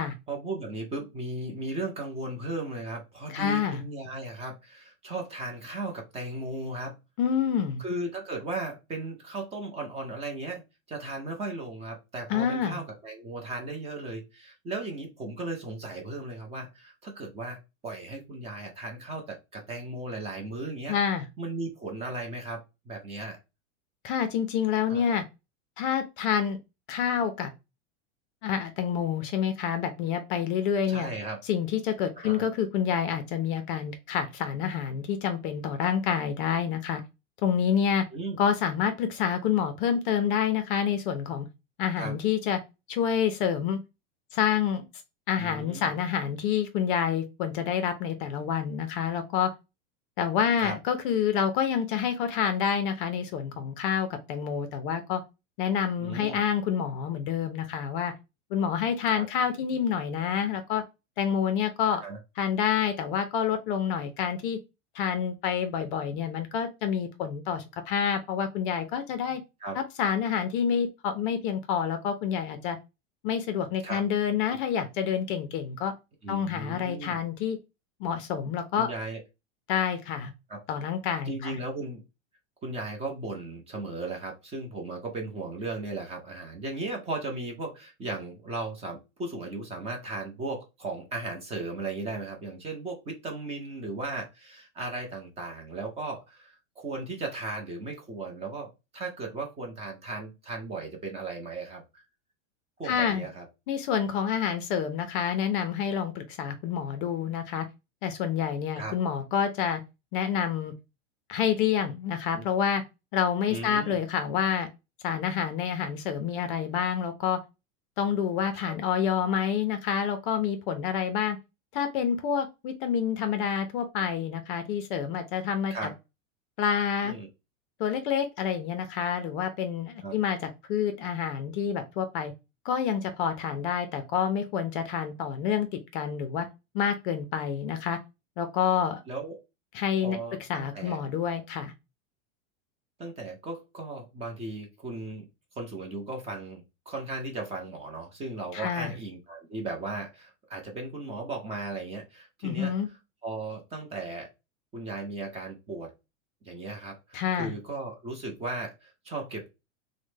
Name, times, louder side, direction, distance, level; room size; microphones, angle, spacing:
voice 1, 0.3-7.0 7.8-21.0 21.4-23.4 24.9-25.2 30.9-31.4 32.2-32.4 38.1-38.4 42.0-42.1 45.4-45.9 50.6-50.8 56.0-56.4 59.1-59.3 62.0-62.2 69.6-69.8 73.8-74.0 76.2-77.2 78.8-79.2 80.5-80.6 81.3-82.0 82.6-102.0 102.8-103.4 108.8-109.0 112.3-112.5 113.5-114.0 118.5-118.7 125.7-125.9 127.0-127.3 130.0-130.2 139.1-139.4 140.0-141.0 143.0-145.3 145.6-152.7 153.2-154.3 154.7-155.9 156.4-159.5, right 2 dB, 15° right, 0.6 m, -36 dB
voice 2, 3.3-3.8 7.2-7.8 12.3-12.8 20.9-21.3 24.0-25.2 25.8-26.6 26.9-27.5 28.4-31.1 31.5-37.0 37.4-38.0 38.4-41.5 41.8-42.6 42.9-43.8 44.3-44.8 45.3-49.5 50.2-55.2 55.6-58.1 58.5-60.8 61.2-62.0 62.4-64.6 64.9-69.4 69.8-72.8 73.2-75.9 76.3-77.6 78.0-78.9 79.7-80.3 80.7-81.6 102.8-103.3 103.7-107.7 108.0-109.8 110.1-110.7 111.3-112.8 113.1-114.7 115.0-117.4 118.0-121.4 121.7-125.9 126.6-127.1 127.8-130.4 130.7-132.3 132.6-136.5 136.7-138.0 138.4-139.0 139.7-140.2 140.5-141.7 148.5-148.9 152.4-152.9 157.1-157.5, left 8 dB, 45° left, 0.5 m, -28 dB
3.1 x 2.1 x 3.1 m
supercardioid pair, 145°, 39 cm